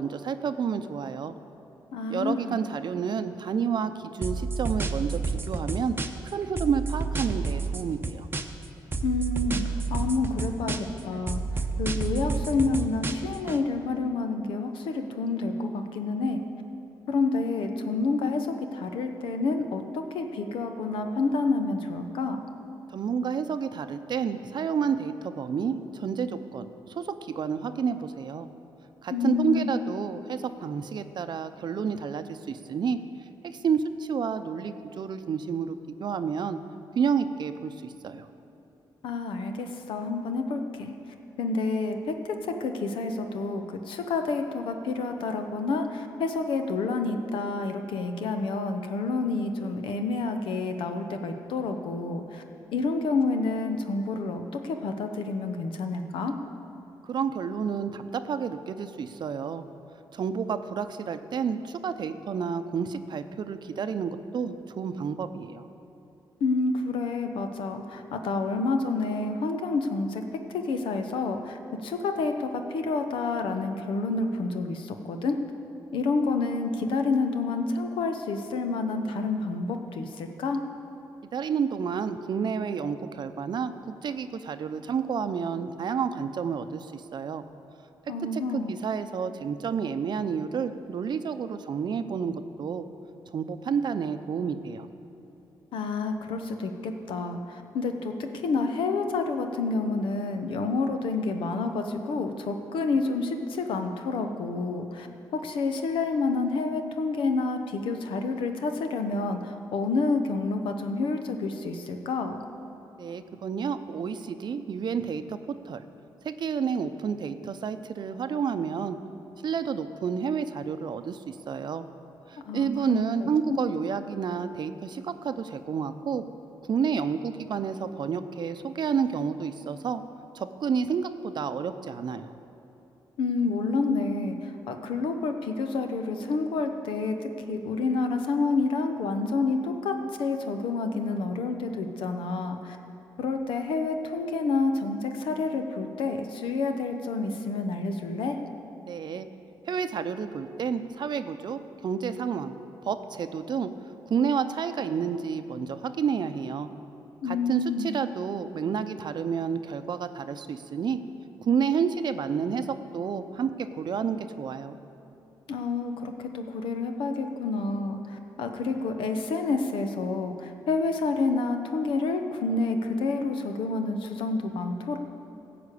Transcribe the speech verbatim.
먼저 살펴보면 좋아요. 아. 여러 기관 자료는 단위와 기준 시점을 먼저 비교하면 큰 흐름을 파악하는 데 도움이 돼요. 음, 아, 한번 그래봐야겠다. 여기 요약 설명이나 큐 앤 에이를 활용하는 게 확실히 도움될 것 같기는 해. 그런데 전문가 해석이 다를 때는 어떻게 비교하거나 판단하면 좋을까? 전문가 해석이 다를 땐 사용한 데이터 범위, 전제 조건, 소속 기관을 확인해 보세요. 같은 음. 통계라도 해석 방식에 따라 결론이 달라질 수 있으니 핵심 수치와 논리 구조를 중심으로 비교하면 균형 있게 볼 수 있어요. 아, 알겠어. 한번 해볼게. 근데 팩트체크 기사에서도 그 추가 데이터가 필요하다라거나 해석에 논란이 있다 이렇게 얘기하면 결론이 좀 애매하게 나올 때가 있더라고. 이런 경우에는 정보를 어떻게 받아들이면 괜찮을까? 그런 결론은 답답하게 느껴질 수 있어요. 정보가 불확실할 땐 추가 데이터나 공식 발표를 기다리는 것도 좋은 방법이에요. 음, 그래, 맞아. 아, 나 얼마 전에 환경정책 팩트 기사에서 그 추가 데이터가 필요하다라는 결론을 본 적이 있었거든? 이런 거는 기다리는 동안 참고할 수 있을 만한 다른 방법도 있을까? 기다리는 동안 국내외 연구 결과나 국제기구 자료를 참고하면 다양한 관점을 얻을 수 있어요. 팩트체크 어, 기사에서 쟁점이 애매한 이유를 논리적으로 정리해보는 것도 정보 판단에 도움이 돼요. 아, 그럴 수도 있겠다. 근데 또 특히나 해외 자료 같은 경우는 영어로 된 게 많아가지고 접근이 좀 쉽지가 않더라고. 혹시 신뢰할 만한 해외 통계나 비교 자료를 찾으려면 어느 경로가 좀 효율적일 수 있을까? 네, 그건요. 오이시디, 유엔 데이터 포털, 세계은행 오픈 데이터 사이트를 활용하면 신뢰도 높은 해외 자료를 얻을 수 있어요. 아, 일부는 그래. 한국어 요약이나 데이터 시각화도 제공하고 국내 연구기관에서 번역해 소개하는 경우도 있어서 접근이 생각보다 어렵지 않아요. 음, 몰랐네. 아, 글로벌 비교 자료를 참고할 때 특히 우리나라 상황이랑 완전히 똑같이 적용하기는 어려울 때도 있잖아. 그럴 때 해외 통계나 정책 사례를 볼 때 주의해야 될 점 있으면 알려줄래? 네, 해외 자료를 볼 땐 사회 구조, 경제 상황, 법, 제도 등 국내와 차이가 있는지 먼저 확인해야 해요. 같은 음. 수치라도 맥락이 다르면 결과가 다를 수 있으니 국내 현실에 맞는 해석도 함께 고려하는 게 좋아요. 아, 그렇게 또 고려를 해봐야겠구나. 아, 그리고 에스엔에스에서 해외 사례나 통계를 국내에 그대로 적용하는 주장도 많더라.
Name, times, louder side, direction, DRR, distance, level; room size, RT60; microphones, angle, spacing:
voice 1, 0.0-1.4 2.1-5.9 6.2-8.3 22.9-28.5 29.0-33.0 33.4-36.6 37.0-38.3 57.1-59.6 60.1-65.6 81.3-83.7 84.0-87.4 88.3-88.4 88.7-92.9 93.3-94.9 113.0-115.4 115.7-115.8 116.2-119.0 119.4-121.8 122.3-126.3 126.7-130.0 130.3-132.3 148.9-149.3 149.7-152.5 152.8-153.7 154.1-156.7 157.3-161.0 161.4-162.7 162.9-164.8, right 6 dB, 60° right, 10 dB, 0.6 m, -30 dB
voice 2, 1.9-2.6 9.0-11.4 11.8-16.4 17.1-22.4 29.1-29.7 39.0-40.9 41.4-52.4 52.7-56.3 66.4-70.2 70.5-75.4 75.9-80.6 88.1-88.8 95.7-105.1 105.3-112.5 122.4-123.3 133.2-142.8 143.2-148.4 157.2-158.0 165.5-175.0, left 3 dB, 85° left, 6 dB, 0.9 m, -29 dB
sound 1, 4.2-6.3 6.6-8.7 8.9-11.0 11.3-13.6, right 3 dB, 25° right, 0.7 m, -30 dB
14.5 x 5.1 x 8.4 m, 2.9 s
cardioid pair, 75°, 9 cm